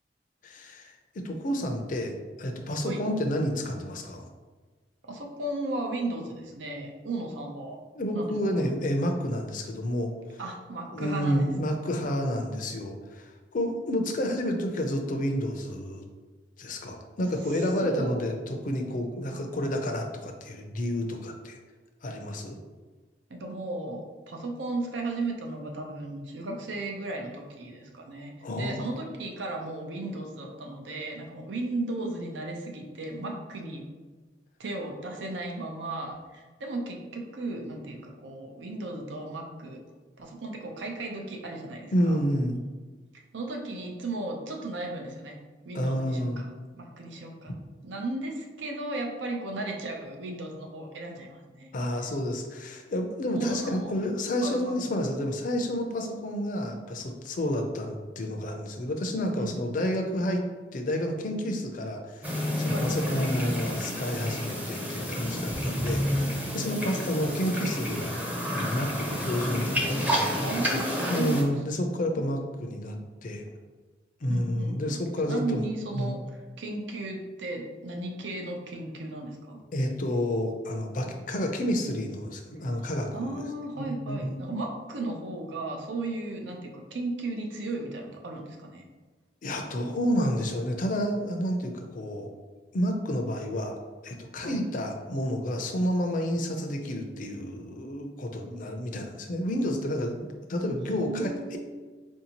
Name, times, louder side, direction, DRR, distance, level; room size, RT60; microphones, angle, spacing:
voice 1, 0.4-4.2 8.0-10.4 10.9-16.1 16.6-21.6 22.0-22.6 28.4-28.9 41.9-42.6 45.7-46.5 51.7-60.4 60.7-68.1 68.5-70.4 71.1-73.4 74.2-75.7 75.9-76.2 79.7-83.4 83.8-84.4 89.4-92.3 92.7-93.8 94.0-101.6, equal, 45° left, 4 dB, 0.5 m, -30 dB
voice 2, 5.0-7.8 8.1-8.6 10.4-11.5 17.5-18.6 19.3-19.8 23.3-33.9 34.6-39.8 40.2-42.2 43.3-45.4 45.6-46.5 46.7-47.5 47.8-51.7 53.3-53.9 54.4-55.0 59.4-59.8 62.7-63.2 66.8-67.0 70.4-71.5 74.3-79.6 81.1-81.4 83.1-88.8 94.4-94.6 101.0-101.6, right 2 dB, 85° right, 2 dB, 0.6 m, -35 dB
sound 1, 62.2-71.4, equal, 10° right, 0.6 m, -30 dB
4.5 x 2.7 x 2.9 m, 1.3 s
head